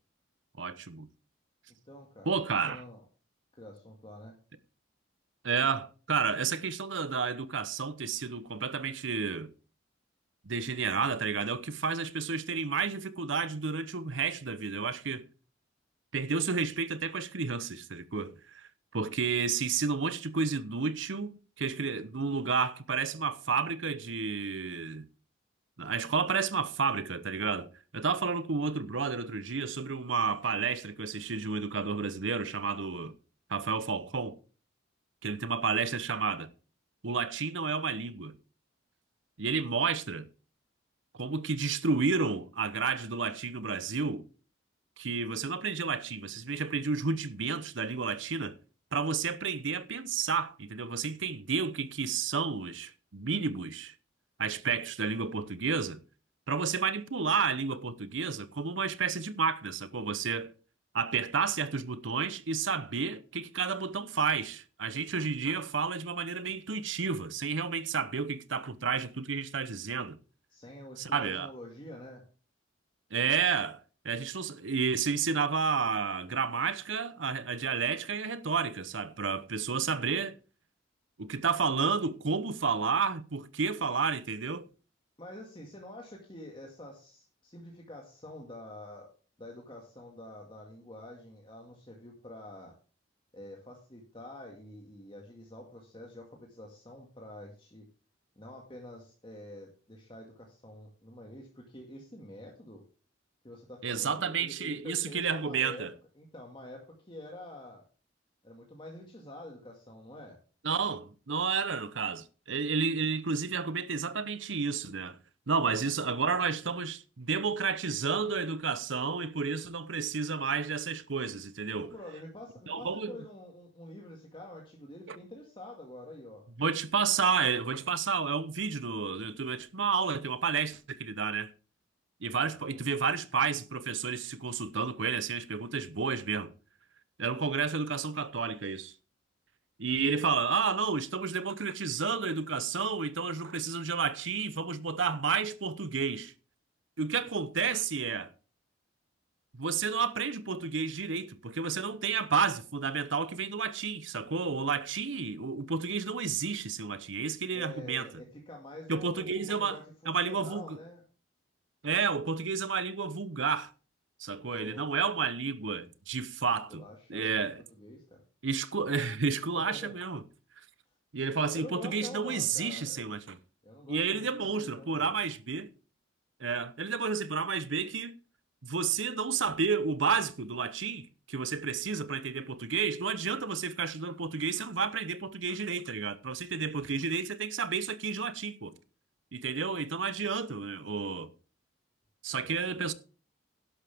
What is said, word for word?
Ótimo. Então, cara, Pô, cara, voltando àquele assunto lá, né? é, cara, essa questão da, da educação ter sido completamente degenerada, tá ligado? É o que faz as pessoas terem mais dificuldade durante o resto da vida. Eu acho que perdeu seu respeito até com as crianças, tá ligado? Porque se ensina um monte de coisa inútil, que as, cri- num lugar que parece uma fábrica de. A escola parece uma fábrica, tá ligado? Eu tava falando com outro brother outro dia sobre uma palestra que eu assisti de um educador brasileiro chamado Rafael Falcon, que ele tem uma palestra chamada O Latim Não É Uma Língua. E ele mostra como que destruíram a grade do latim no Brasil, que você não aprendia latim, você simplesmente aprendia os rudimentos da língua latina para você aprender a pensar, entendeu? Você entender o que que são os mínimos aspectos da língua portuguesa, para você manipular a língua portuguesa como uma espécie de máquina, sacou? Você apertar certos botões e saber o que que cada botão faz. A gente hoje em dia fala de uma maneira meio intuitiva, sem realmente saber o que que está por trás de tudo que a gente está dizendo. Sem o uso de Sabe? tecnologia, né? É, a gente não, e você ensinava a gramática, a, a dialética e a retórica, sabe? Para a pessoa saber o que tá falando, como falar, por que falar, entendeu? Mas assim, você não acha que essa simplificação da, da educação da, da linguagem, ela não serviu para facilitar e, e agilizar o processo de alfabetização para a gente não apenas é, deixar a educação numa elite? Porque esse método que você está falando, ele, Exatamente ele isso que ele pertence a uma argumenta. época, então, uma época que era, era muito mais elitizada a educação, não é? Não, não era no caso. Ele, ele, inclusive, argumenta exatamente isso, né? Não, mas isso agora nós estamos democratizando a educação e por isso não precisa mais dessas coisas, Ô, entendeu? brother, me passa, me Então passa depois vamos. um, um, um livro desse cara, um artigo dele, fiquei interessado agora aí, ó. Vou te passar, é, vou te passar. É um vídeo no, no YouTube, é tipo uma aula, tem uma palestra que ele dá, né? E vários, e tu vê vários pais e professores se consultando com ele, assim, as perguntas boas mesmo. Era um congresso de educação católica, isso. E ele fala: Ah, não, estamos democratizando a educação, então eles não precisam de latim, vamos botar mais português. E o que acontece é, você não aprende português direito, porque você não tem a base fundamental que vem do latim, sacou? O latim, o, o português não existe sem o latim, é isso que ele É, é, argumenta. fica mais Que o como português é uma uma, linguagem é uma língua funcional, vulgar. né? É, o português é uma língua vulgar, sacou? Ele não é uma língua de fato. Esculacha o É, português, cara. escu, esculacha mesmo. E ele fala assim: Eu o não gosto português dela não não, existe sem o cara. latim. Eu não E aí gosto ele muito do demonstra, português por A não. mais B, é, ele demonstra assim, por A mais B, que você não saber o básico do latim, que você precisa para entender português, não adianta você ficar estudando português, você não vai aprender português direito, tá ligado? Para você entender português direito, você tem que saber isso aqui de latim, pô. Entendeu? Então não adianta, né? O... Só que a pessoa.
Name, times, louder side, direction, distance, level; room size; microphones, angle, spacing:
voice 1, 0.6-1.1 2.3-2.8 5.4-9.5 10.4-15.3 16.1-25.1 25.8-33.1 33.5-34.4 35.2-36.5 37.0-38.4 39.4-40.3 41.1-44.3 45.0-48.6 48.9-53.9 54.4-56.0 56.5-60.5 60.9-70.2 71.0-71.5 73.1-80.4 81.2-84.7 103.8-105.9 110.6-115.2 115.5-121.9 122.7-123.2 125.1-125.2 126.6-131.5 132.2-136.5 137.2-138.9 139.8-146.3 147.0-148.3 149.5-158.1 158.9-159.8 160.1-160.8 161.8-163.7 164.2-166.8 167.1-167.6 168.4-170.2 171.1-173.4 173.9-175.7 176.4-178.1 178.6-188.8 189.3-191.3 192.2-192.9, right 5 dB, 80° right, 0.9 m, -31 dB
voice 2, 1.9-2.3 2.7-3.0 3.6-4.4 70.5-72.2 85.2-89.1 89.4-92.8 93.3-97.9 98.4-102.8 103.4-107.8 108.4-110.4 115.7-115.8 121.8-126.4 132.5-132.8 157.5-161.0 164.5-164.8 166.7-168.2 169.5-169.9 171.5-173.0 173.6-175.1 192.3-192.9, left 1 dB, 25° left, 2.1 m, -47 dB
11.5 x 11.0 x 3.6 m
head